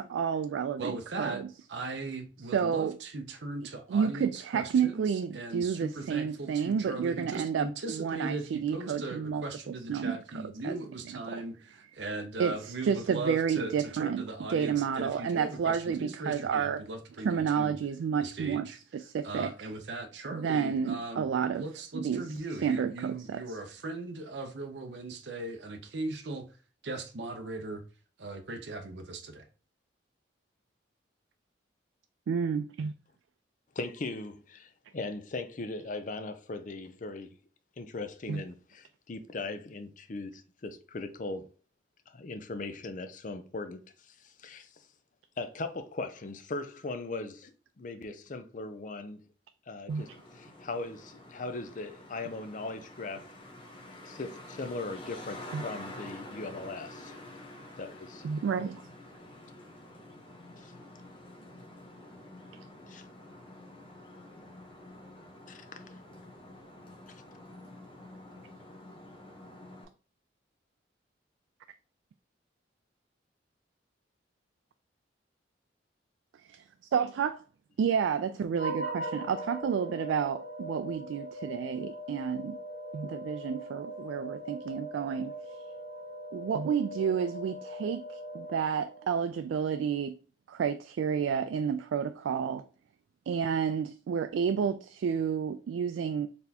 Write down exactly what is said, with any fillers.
all relevant Well, with that, codes. I would love So to turn to you could audience technically questions, and do the super same thankful to thing, but Charlie, you're who going to just end up one anticipated. He I C D code posted to a, a question multiple in the Snowflake chat. codes, He as knew an it was example. time, and uh, It's we just would a love very to, to turn to different the data audience. And if model, you and do have that's a largely question, please raise because your hand. our We'd love to bring you terminology is to the much more stage. Uh, specific and with that, Charlie, than a um, lot of let's let's turn to these you. You standard code you you sets. were a friend of Real World Wednesday, an occasional guest moderator. Uh, great to have you with us today. Mm. Thank you, and thank you to Ivana for the very interesting and deep dive into this critical uh, information that's so important. A couple questions. First one was maybe a simpler one. Uh, just how is how does the I M O knowledge graph similar or different from the U M L S? That was right. So I'll talk, yeah, that's a really good question. I'll talk a little bit about what we do today and the vision for where we're thinking of going. What we do is we take that eligibility criteria in the protocol, and we're able to, using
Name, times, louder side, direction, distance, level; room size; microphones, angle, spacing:
voice 1, 0.1-1.5 2.5-2.9 3.9-10.2 10.6-10.7 11.3-11.4 12.4-14.2 14.5-16.8 17.2-19.5 20.3-21.6 21.9-22.3 22.6-23.1 32.3-32.9 38.3-38.4 49.9-50.1 55.5-55.6 58.2-58.8 76.4-76.6 76.9-77.4 77.8-82.6 82.9-85.3 86.3-90.2 90.5-92.6 93.3-96.3, right 7 dB, 90° right, 0.3 m, -30 dB
voice 2, 0.8-1.4 1.7-17.8 18.2-18.8 19.2-21.3 21.5-26.5 26.8-27.8 28.2-29.5, right 2 dB, 70° right, 0.7 m, -39 dB
voice 3, 33.8-37.4 37.8-41.5 42.1-44.9 45.4-49.2 49.7-53.3 54.0-57.2 57.8-58.3 60.6-60.7 62.9-63.0 65.5-65.8 67.1-67.2, left 3 dB, 45° left, 0.5 m, -39 dB
Traffic noise roadway noise, 49.9-69.8, left 1 dB, 30° left, 0.9 m, -48 dB
sound 1, 78.5-89.1, right 1 dB, 70° left, 2.0 m, -40 dB
4.1 x 3.4 x 2.8 m
head